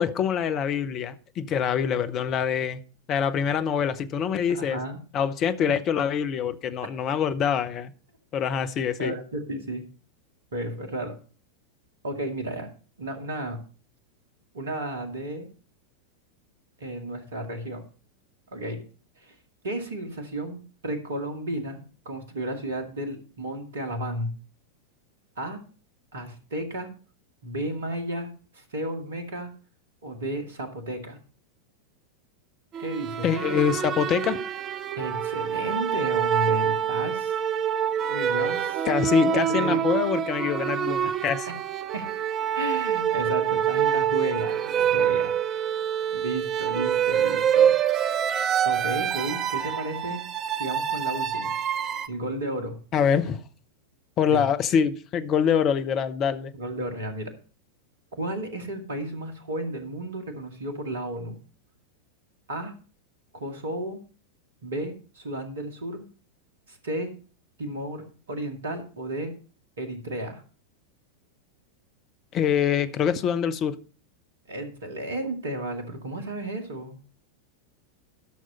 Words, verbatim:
es como la de la Biblia, y que la Biblia, perdón, la de la de la primera novela. Si tú no me dices Ajá. las opciones, te hubiera hecho la Biblia, porque no, no me acordaba ya. Pero ajá, sigue, La sí. verdad que sí, sí. Fue, fue raro. Ok, mira ya. Una, una, una de eh, nuestra región. Ok. ¿Qué civilización precolombina construyó la ciudad del Monte Alabán? A. Azteca. B. Maya. C. Olmeca. O D. Zapoteca. ¿Qué dices? Eh, Zapoteca, Excelente, hombre. Estás. Uy, Dios. casi, casi en la prueba porque me equivoqué en algunas, casi. Exacto, estás en la juega. La juega. Listo, listo, listo. Ok, ok. ¿Qué te parece? Sigamos con la última. El gol de oro. A ver, por la, Mira, sí, el gol de oro, literal, dale. gol de oro, ya, mira. ¿Cuál es el país más joven del mundo reconocido por la ONU? A. Kosovo. B. Sudán del Sur. C. Timor Oriental. O D. Eritrea. Eh, creo que es Sudán del Sur. Excelente, vale. Pero ¿cómo sabes eso?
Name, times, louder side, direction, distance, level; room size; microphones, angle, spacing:
voice 1, 0.0-2.8 3.1-4.8 5.1-7.9 8.3-9.1 33.2-34.4 38.9-41.5 52.9-53.4 54.2-56.5 72.3-73.8, left 7 dB, 35° left, 0.8 m, -25 dB
voice 2, 4.5-5.0 5.7-5.8 9.0-9.8 10.5-11.2 12.0-12.7 13.0-13.6 14.5-15.5 16.8-17.8 18.5-18.8 19.2-19.3 19.6-24.3 25.4-25.6 26.1-26.9 27.4-29.5 30.0-31.2 32.8-33.5 35.0-37.4 38.1-38.8 39.1-39.8 41.9-42.1 42.5-45.3 46.1-47.7 48.0-48.2 48.6-51.5 52.1-52.8 54.3-54.4 56.5-57.3 58.2-61.4 62.5-62.7 63.3-64.0 64.6-66.1 66.7-67.1 67.6-69.3 69.8-70.4 74.5-77.0, right 1 dB, 65° right, 2.1 m, -33 dB
sound 1, 32.7-52.1, right 9 dB, 30° right, 0.7 m, -26 dB
12.5 x 6.3 x 5.3 m
figure-of-eight pair, 90°, 0 cm